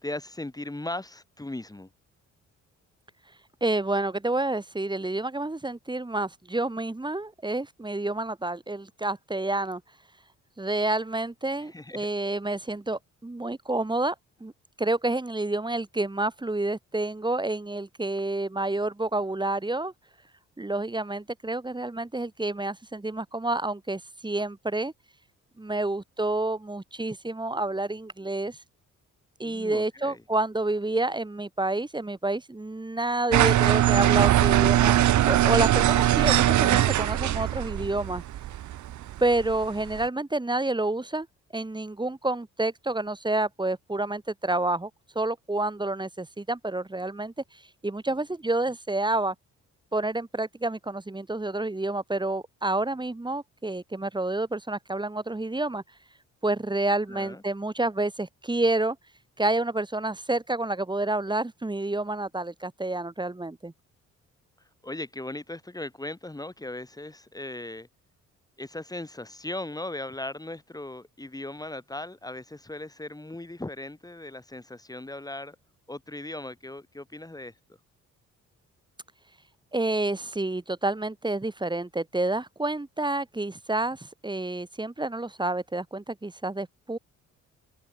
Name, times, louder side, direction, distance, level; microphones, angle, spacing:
voice 1, 0.0-1.9 11.6-12.1 29.4-30.2 57.1-57.4 64.8-67.9 68.6-75.6 75.9-77.5, left 2 dB, 10° left, 5.9 m, -38 dB
voice 2, 3.6-9.8 10.6-14.1 14.4-14.5 14.8-19.9 20.6-24.9 25.6-28.6 29.4-38.2 39.2-41.3 41.5-44.9 45.1-49.3 49.9-55.8 56.4-59.0 59.4-63.7 79.7-87.0, right 2 dB, 15° right, 6.5 m, -29 dB
sound 1, 33.3-40.0, right 13 dB, 70° right, 1.7 m, -21 dB
cardioid pair, 90°, 30 cm